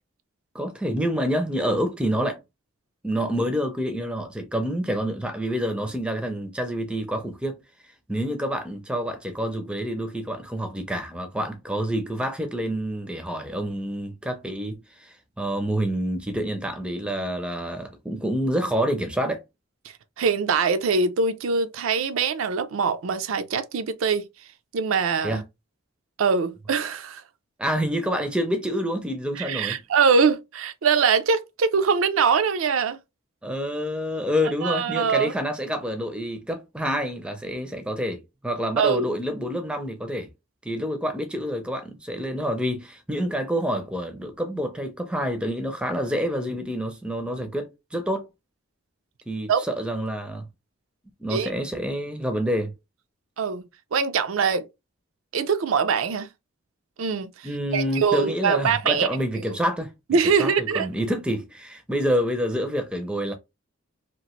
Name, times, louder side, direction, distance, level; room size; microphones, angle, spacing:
voice 1, 0.5-2.4 3.0-7.6 8.1-19.4 25.2-25.4 27.6-29.8 33.4-40.3 40.6-48.3 49.3-50.5 51.2-52.7 57.4-59.9 60.4-63.3, equal, 5° right, 0.4 m, -27 dB
voice 2, 20.2-24.2 24.7-25.4 26.2-27.2 29.4-33.0 34.6-35.3 38.8-39.1 49.5-49.7 51.3-51.5 53.4-53.7 53.9-54.7 55.3-56.3 57.0-59.2 60.1-60.9, right 5 dB, 80° right, 0.4 m, -23 dB
2.9 x 2.5 x 3.0 m
head